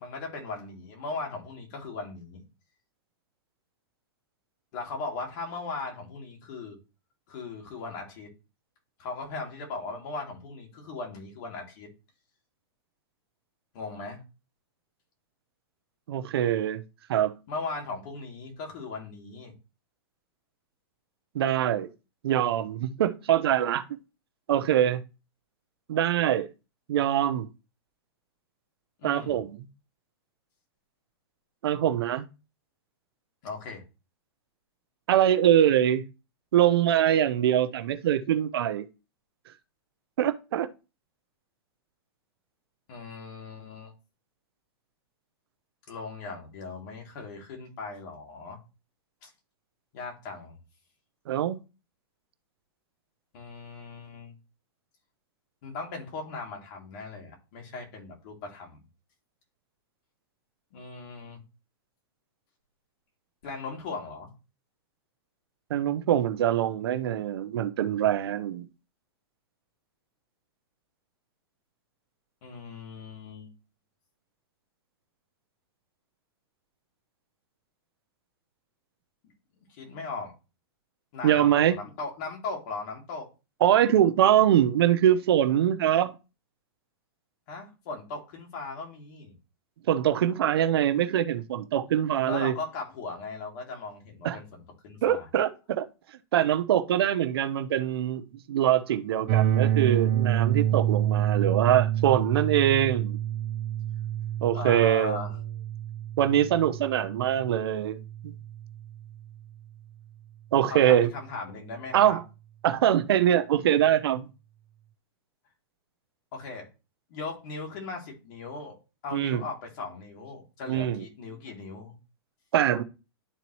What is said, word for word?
มันก็จะเป็นวันนี้เมื่อวานของพรุ่งนี้ก็คือวันนี้แล้วเขาบอกว่าถ้าเมื่อวานของพรุ่งนี้คือคือคือวันอาทิตย์เขาก็พยายามที่จะบอกว่าเมื่อวานของพรุ่งนี้ก็คือวันนี้คือวันอาทิตย์งงไหมโอเคครับเมื่อวานของพรุ่งนี้ก็คือวันนี้ได้ยอม เข้าใจละโอเค ได้ยอม อืตามผมตามผมนะ โอเค อะไรเอ่ย ลงมาอย่างเดียวแต่ไม่เคยขึ้นไป อืม ลงอย่างเดียวไม่เคยขึ้นไปหรอ ยากจัง เอ้า อืม มันต้องเป็นพวกนามธรรมแน่เลยอะไม่ใช่เป็นแบบรูปธรรม อืม แรงโน้มถ่วงเหรอ แรงโน้มถ่วงมันจะลงได้ไงอะมันเป็นแรง อืม คิดไม่ออก ยอมไหม น้ำตก น้ำตกเหรอ น้ำตก โอ้ยถูกต้อง มันคือฝนครับ ฮะ ฝนตกขึ้นฟ้าก็มี ฝนตกขึ้นฟ้ายังไง ไม่เคยเห็นฝนตกขึ้นฟ้าก็เลเราย ก็กลับหัวไง เราก็จะมองเห็นว่าเป็นฝนตกขึ้นฟ้า แต่น้ำตกก็ได้เหมือนกัน มันเป็นลอจิกเดียวกัน ก็คือน้ำที่ตกลงมาหรือว่าฝนนั่นเอง โอเค เอ่อ วันนี้สนุกสนานมากเลย โอขเค อถามอีกคำถามหนึ่งได้ไหมคเอ้า รับ อะไรเนี่ย โอเคได้ครับ โอเค ยกนิ้วขึ้นมาสิบนิ้ว เอาอืนิ้วม ออกไปสองนิ้ว จะเหอืลือม กี่นิ้วกี่นิ้ว แปด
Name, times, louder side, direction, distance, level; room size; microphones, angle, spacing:
voice 1, 0.0-2.4 4.7-6.8 7.3-8.3 9.0-11.9 13.7-14.2 17.5-19.5 29.0-29.4 33.4-33.8 42.9-43.9 45.9-48.6 49.2-49.3 49.9-50.6 53.3-54.3 55.6-58.8 60.7-61.4 63.4-64.3 72.4-73.5 79.8-80.3 81.1-83.3 87.5-89.3 92.3-95.3 104.5-105.6 110.7-112.2 116.3-116.7 117.1-118.8 119.0-122.0, left 4 dB, 50° left, 2.9 m, -38 dB
voice 2, 16.1-16.8 17.1-17.3 21.3-21.9 22.2-23.8 24.5-25.0 25.9-26.5 26.9-27.5 29.0-29.6 31.6-32.3 35.1-36.0 36.5-38.9 40.2-40.7 51.3-51.6 65.7-68.7 81.2-81.8 83.6-86.1 89.9-92.5 94.2-94.4 95.0-95.8 96.3-98.2 98.5-103.2 104.4-105.2 106.2-108.0 108.2-108.3 110.5-111.1 111.9-112.2 112.6-114.3 119.1-119.4 120.7-121.0 122.5-122.8, right 11 dB, 70° right, 0.9 m, -23 dB
sound 1, 99.3-109.2, right 11 dB, 35° right, 0.7 m, -28 dB
11.0 x 4.0 x 3.1 m
hypercardioid pair, 150°, 13 cm